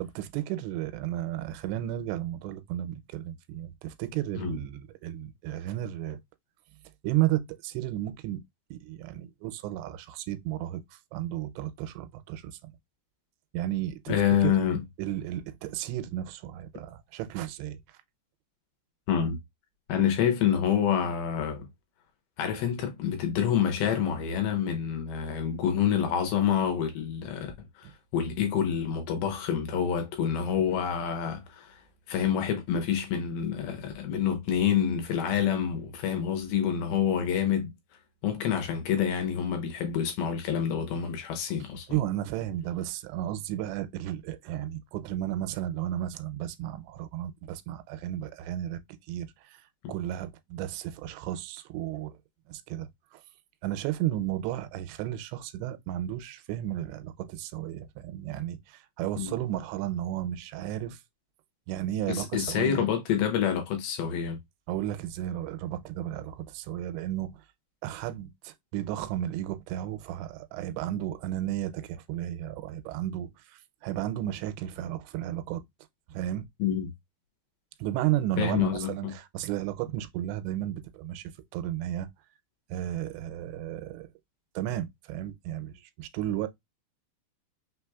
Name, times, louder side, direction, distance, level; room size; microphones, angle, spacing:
voice 1, 0.0-6.2 7.0-8.4 8.7-12.7 13.5-14.5 15.0-18.0 27.8-27.9 41.9-52.2 52.5-53.2 53.6-61.0 61.7-62.9 64.7-67.5 67.8-75.6 76.1-76.5 77.8-82.1 82.7-84.1 84.6-86.5, right 13 dB, 85° right, 2.8 m, -33 dB
voice 2, 14.1-14.8 19.1-19.4 19.9-21.7 22.4-27.5 27.8-31.8 32.1-37.7 38.2-42.0 49.8-49.9 59.2-59.3 62.1-64.4 76.6-76.9 78.4-79.1, left 8 dB, 75° left, 2.6 m, -27 dB
6.0 x 3.0 x 2.3 m
omnidirectional pair, 4.9 m